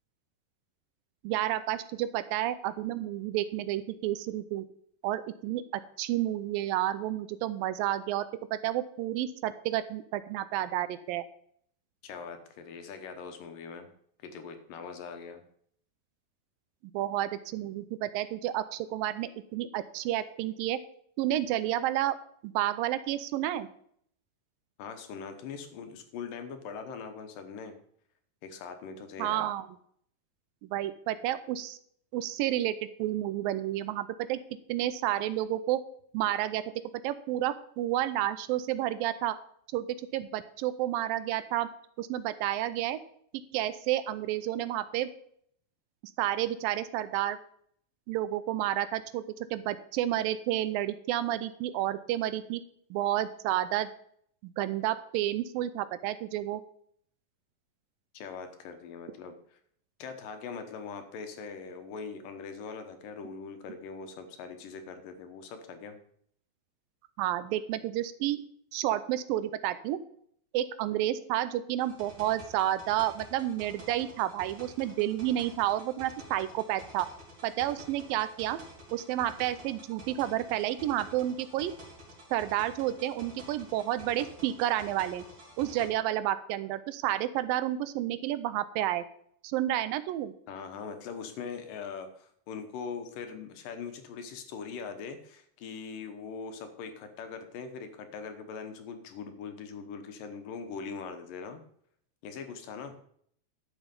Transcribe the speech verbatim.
यार आकाश, तुझे पता है अभी मैं मूवी देखने गई थी केसरी टू। और इतनी अच्छी मूवी है यार वो, मुझे तो मजा आ गया। और तेको पता है वो पूरी सत्य घटन- घटना पे आधारित है। क्या बात करी? ऐसा क्या था उस मूवी में कि तेरे को इतना मजा आ गया? बहुत अच्छी मूवी थी। पता है तुझे, अक्षय कुमार ने इतनी अच्छी एक्टिंग की है। तूने जलिया वाला बाग वाला केस सुना है? हाँ, सुना तो नहीं। स्कूल स्कूल टाइम पे पढ़ा था ना अपन सबने। एक साथ में तो थे यार। हाँ, वही पता है उस उससे रिलेटेड पूरी मूवी बनी हुई है। वहां पे पता है कितने सारे लोगों को मारा गया था। तेको पता है पूरा कुआं लाशों से भर गया था। छोटे छोटे बच्चों को मारा गया था। उसमें बताया गया है कि कैसे अंग्रेजों ने वहां पे सारे बेचारे सरदार लोगों को मारा था। छोटे छोटे बच्चे मरे थे, लड़कियां मरी थी, औरतें मरी थी। बहुत ज्यादा गंदा पेनफुल था, पता है तुझे वो? क्या बात कर रही है? मतलब क्या था? क्या मतलब वहां पे ऐसे वही अंग्रेजों वाला था क्या? रूल वूल करके वो सब सारी चीजें करते थे, वो सब था क्या? हाँ देख, मैं तुझे उसकी शॉर्ट में स्टोरी बताती हूँ। एक अंग्रेज था जो कि ना बहुत ज्यादा मतलब निर्दयी था भाई। वो, उसमें दिल ही नहीं था और वो थोड़ा सा साइकोपैथ था। पता है उसने क्या किया? उसने वहां पे ऐसे झूठी खबर फैलाई कि वहां पे उनके कोई सरदार जो होते हैं उनके कोई बहुत बड़े स्पीकर आने वाले हैं उस जलियांवाला बाग के अंदर। तो सारे सरदार उनको सुनने के लिए वहां पे आए। सुन रहा है ना तू? हाँ हाँ, मतलब उसमें अ, उनको फिर शायद मुझे थोड़ी सी स्टोरी याद है कि वो सबको इकट्ठा करते हैं, फिर इकट्ठा करके पता नहीं उसको झूठ बोलते, झूठ बोल के शायद उनको गोली मार देते हैं ना। ऐसा ही कुछ था ना?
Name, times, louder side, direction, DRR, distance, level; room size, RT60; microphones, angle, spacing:
voice 1, 1.2-4.6 5.0-8.3 8.5-11.2 16.9-20.8 21.2-22.2 22.4-23.7 29.2-29.7 30.6-31.8 32.1-34.4 34.7-35.8 36.1-36.6 37.0-39.4 39.7-41.7 42.0-43.0 43.5-45.1 46.2-47.4 48.1-49.2 49.5-52.6 52.9-53.9 54.4-56.6 67.2-68.4 68.7-70.0 70.5-77.1 77.4-78.6 78.9-81.7 82.3-85.2 85.6-89.0 89.4-90.3, right 13 dB, 80° right, 13 dB, 2.3 m, -30 dB
voice 2, 12.0-13.9 14.2-15.4 24.8-27.8 28.4-29.5 58.1-59.6 60.0-66.0 90.5-101.6 102.2-102.9, left 5 dB, 75° left, 7 dB, 2.7 m, -41 dB
sound 1, 71.8-85.9, equal, 35° right, 2.8 m, -50 dB
11.5 x 7.1 x 5.3 m, 0.64 s
omnidirectional pair, 4.1 m